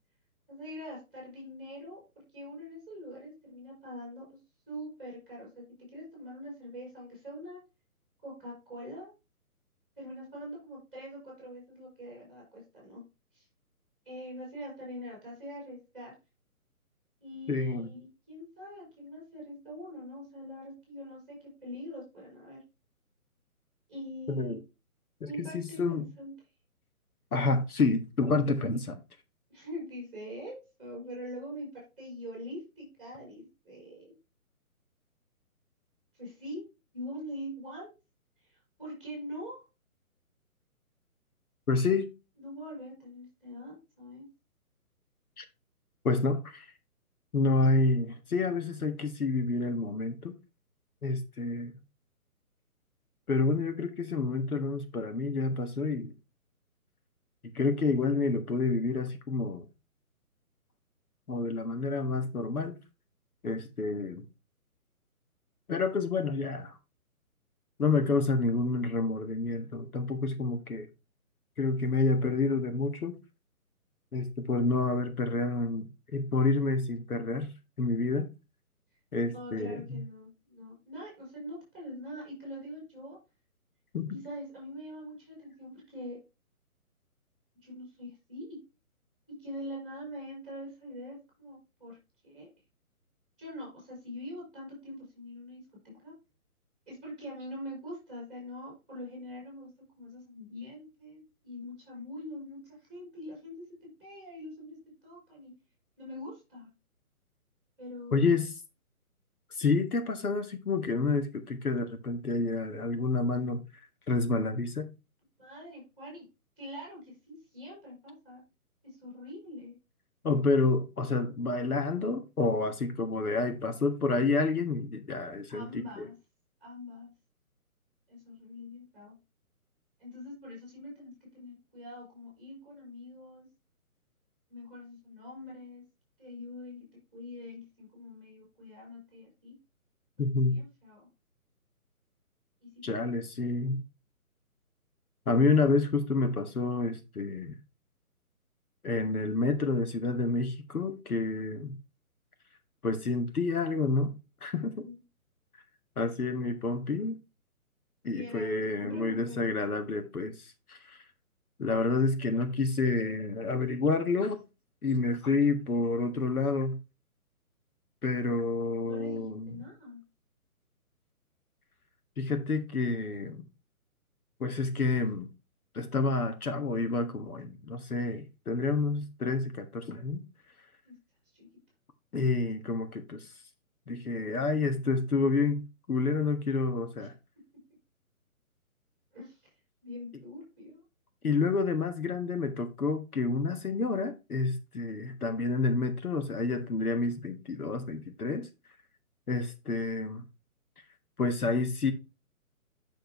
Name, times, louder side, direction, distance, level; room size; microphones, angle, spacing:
voice 1, 0.5-2.0 2.3-4.2 4.7-5.6 5.9-7.6 8.2-9.1 10.0-13.0 13.3-13.5 14.0-16.1 17.2-22.6 23.9-24.6 25.2-26.3 29.5-34.1 36.1-36.6 36.9-37.9 38.4-39.6 42.4-44.3 79.3-83.2 84.1-86.2 87.6-88.6 89.3-92.0 92.2-92.5 93.4-95.6 96.0-96.1 96.9-99.7 99.9-104.8 105.0-105.5 106.0-106.7 107.8-108.4 115.4-116.3 116.6-118.4 118.8-119.8 125.5-126.1 126.6-127.1 128.1-129.2 130.0-133.5 134.5-135.8 136.2-136.8 137.1-139.5 140.5-141.1 142.6-142.7 154.8-155.0 158.1-158.5 158.8-159.4 168.8-170.0 180.8-180.9 181.3-181.5 187.0-187.1 189.1-189.5 189.8-190.8, left 1 dB, ahead, 4.5 m, -43 dB
voice 2, 17.5-17.9 24.3-24.6 25.2-26.1 27.3-29.0 41.7-42.0 45.4-45.5 46.0-46.6 47.3-50.4 51.0-51.7 53.3-56.1 57.4-59.7 61.3-62.8 63.4-64.2 65.7-66.7 67.8-70.9 71.6-73.2 74.1-78.3 79.1-80.0 83.9-84.2 108.1-108.5 109.5-114.9 120.2-126.1 140.2-140.6 142.8-143.8 145.2-147.5 148.8-151.8 152.8-154.1 154.4-154.8 156.0-157.2 158.0-161.0 161.6-164.4 164.8-166.8 168.0-169.5 172.2-173.4 174.4-175.3 175.7-180.2 182.1-183.3 183.9-185.6 185.9-187.1 191.2-198.5 199.3-200.2 201.2-201.9, left 3 dB, 80° left, 1.7 m, -29 dB
8.5 x 6.4 x 2.9 m
hypercardioid pair, 180°, 44 cm